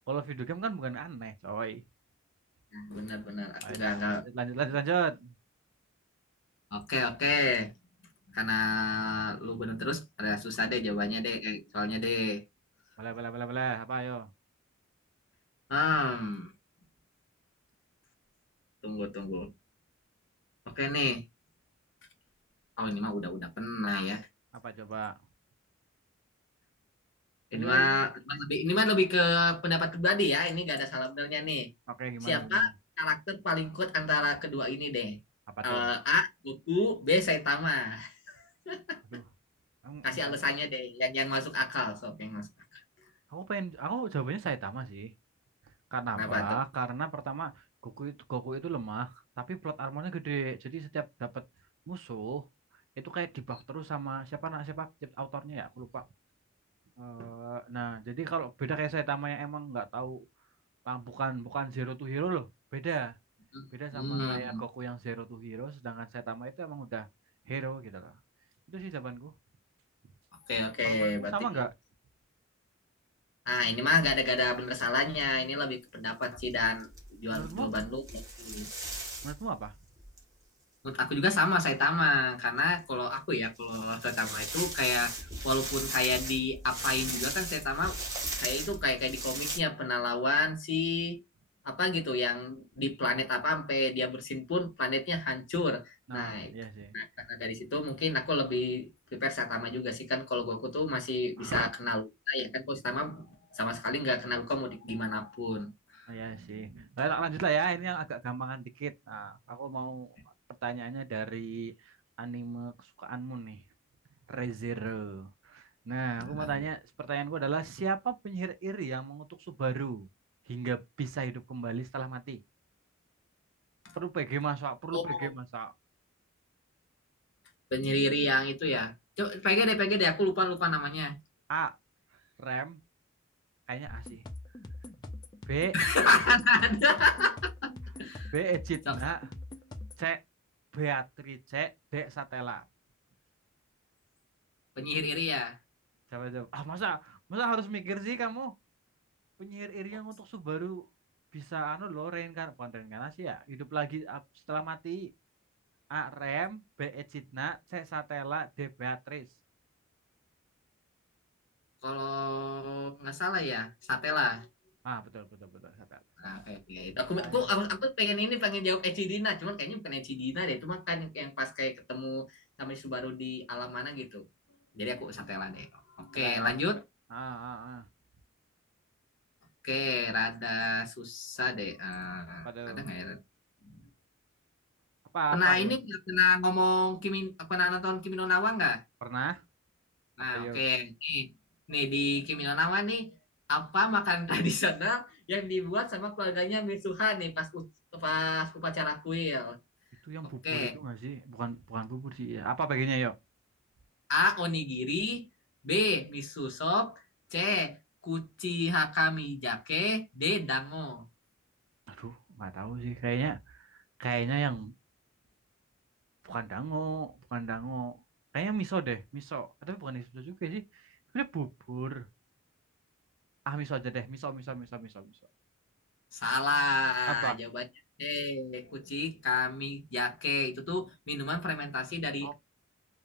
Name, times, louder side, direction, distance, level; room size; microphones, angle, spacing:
voice 1, 0.1-1.8 3.6-5.3 13.0-14.3 24.6-25.1 27.5-28.0 32.0-32.7 35.6-35.9 39.1-39.2 39.8-40.4 43.3-45.1 45.9-51.4 51.9-52.4 53.0-56.0 57.0-60.2 60.9-63.2 63.7-67.1 67.5-68.2 68.7-69.3 70.8-71.7 77.3-77.7 79.2-79.7 96.1-96.9 101.4-101.7 106.1-110.2 110.6-112.7 113.0-113.6 114.3-120.1 120.5-122.4 124.0-125.7 131.5-131.8 132.4-132.8 133.7-134.2 135.5-135.7 138.3-139.3 140.0-140.2 140.7-142.6 146.1-148.5 149.4-150.9 151.3-154.2 154.5-155.1 155.9-159.3 164.8-166.0 166.3-166.4 167.2-167.4 176.1-176.5 177.1-177.9 182.4-182.8 185.1-185.8 189.0-189.4 190.3-190.6 200.0-203.1 211.9-213.7 214.0-214.7 216.2-218.0 218.3-220.6 221.1-222.1 223.5-225.1 227.1-227.4 232.2-232.3, right 6 dB, 80° right, 0.4 m, -35 dB
voice 2, 2.7-4.2 6.7-7.7 8.3-12.4 15.7-16.5 18.8-19.5 20.7-21.2 22.8-24.3 27.5-31.7 32.2-32.7 33.0-35.2 35.6-38.4 38.7-39.0 40.0-42.5 46.2-46.6 63.5-63.7 63.9-64.6 70.5-71.6 73.5-78.7 80.8-85.2 85.4-88.0 88.4-91.2 91.6-96.5 96.9-105.7 116.2-116.5 124.9-125.3 127.7-131.2 135.7-138.3 138.9-139.0 144.8-145.6 161.8-164.5 166.2-172.2 172.6-174.2 174.8-175.7 176.0-176.8 179.6-183.2 183.7-183.8 185.3-188.8 190.2-191.3 191.7-193.1 193.5-197.7 197.9-199.6 200.4-200.8 204.1-205.3 205.6-207.0 207.3-207.8 208.0-211.0 226.2-227.6 228.0-232.3, left 2 dB, 65° left, 0.7 m, -30 dB
sound 1, 74.0-74.4 74.7-74.8 75.1-75.3 76.2-80.2 81.7-81.8 82.6-82.7 83.6-89.6, right 2 dB, 15° right, 0.7 m, -38 dB
sound 2, 133.9-140.1, left 2 dB, 20° left, 0.3 m, -43 dB
2.4 x 2.0 x 2.8 m
head